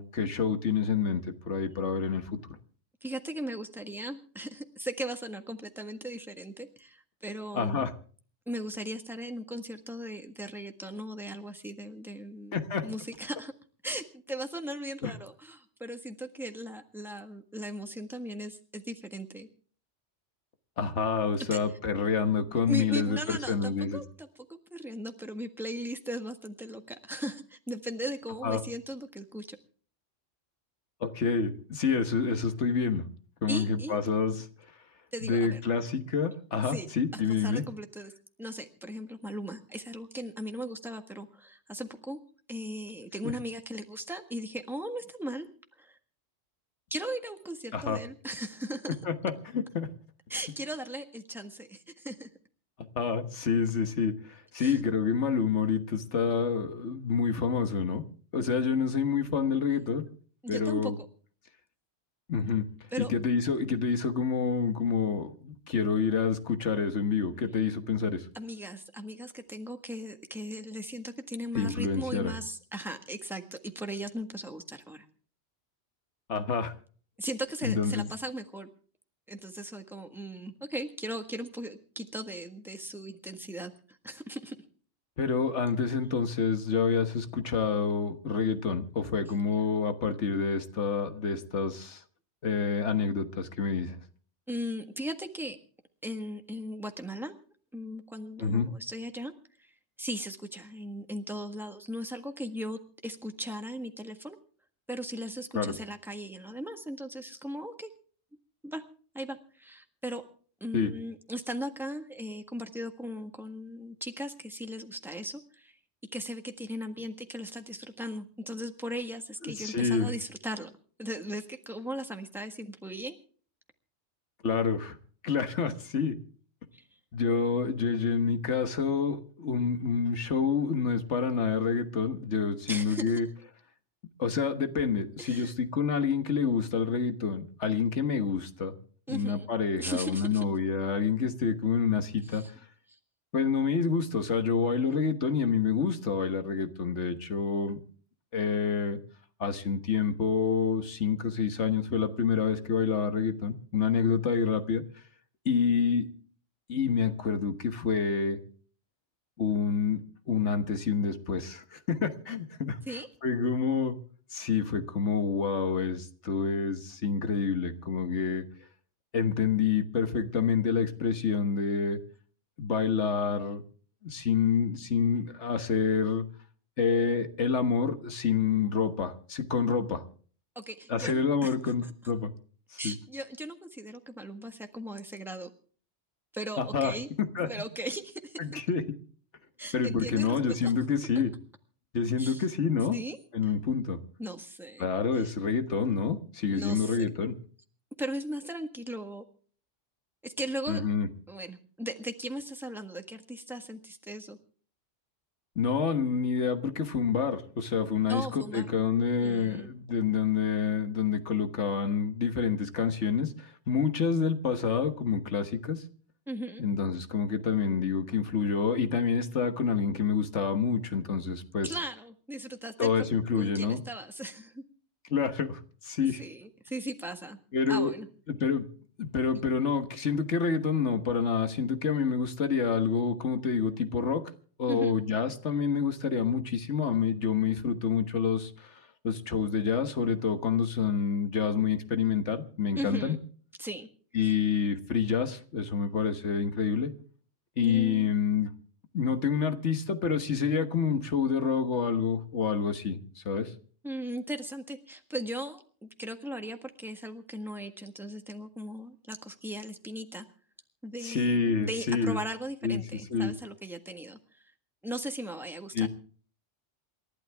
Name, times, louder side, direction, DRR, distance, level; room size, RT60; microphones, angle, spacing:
voice 1, 0.0-2.4 7.5-7.9 12.5-12.9 15.0-15.1 20.8-24.0 28.4-28.6 31.0-33.0 33.4-34.3 35.2-37.6 47.7-48.0 49.1-49.9 53.0-58.0 58.3-60.0 60.5-61.0 62.3-62.6 63.0-68.3 71.6-72.3 76.3-76.7 77.6-78.1 85.2-92.0 92.4-94.0 98.4-98.7 105.5-105.7 110.7-110.9 119.6-120.1 124.4-125.0 125.2-126.2 127.1-133.3 134.2-138.7 139.1-142.4 143.3-147.8 148.3-149.0 149.4-154.8 155.5-156.1 156.7-158.4 159.4-160.0 160.3-164.0 164.3-168.5 169.1-172.0 172.6-173.6 174.0-176.3 176.8-180.0 180.9-182.3 182.7-183.0 186.6-186.9 187.4-187.5 188.4-188.8 189.7-191.3 191.9-193.0 193.3-194.0 194.8-197.3 200.7-201.1 205.6-215.8 216.6-221.8 222.8-223.8 225.1-226.2 227.5-227.9 228.3-228.7 229.0-234.2 234.6-243.2 244.1-246.9 247.6-248.5 248.9-253.5 261.0-262.2 262.6-262.8 263.1-263.3 265.7-265.9, left 6 dB, 80° left, 9 dB, 1.6 m, -28 dB
voice 2, 3.0-7.8 8.5-12.6 12.8-13.5 13.8-19.5 21.5-21.6 22.7-29.6 33.5-34.0 35.1-35.6 36.6-36.9 37.1-38.1 38.4-42.2 42.5-45.5 45.8-46.0 46.9-49.0 50.3-52.3 54.6-54.8 60.4-61.0 62.9-63.1 68.3-75.0 77.2-78.7 79.3-83.7 84.0-84.5 94.5-95.6 96.0-97.3 97.7-99.3 99.6-99.7 100.0-104.4 104.9-107.9 108.6-108.8 109.1-110.3 110.6-115.7 116.1-120.7 121.0-123.2 126.7-126.8 132.7-133.2 135.2-135.5 139.1-139.5 139.8-140.4 142.2-142.5 162.9-163.1 180.5-181.5 181.8-181.9 182.8-185.5 186.3-187.1 187.4-188.6 189.6-190.7 192.2-192.5 192.9-193.2 193.4-193.5 194.2-194.9 195.1-195.3 196.5-197.0 198.0-199.2 200.2-200.8 201.3-204.4 208.1-208.7 209.2-209.7 216.3-216.6 221.6-223.1 223.3-224.6 226.0-227.4 227.7-228.1 234.7-234.9 242.7-243.2 243.6-243.9 244.2-244.4 247.6-248.1 253.8-260.2 260.8-264.2 264.8-265.9, equal, ahead, 5 dB, 1.5 m, -38 dB
28.0 x 12.0 x 3.5 m, 0.43 s
omnidirectional pair, 1.2 m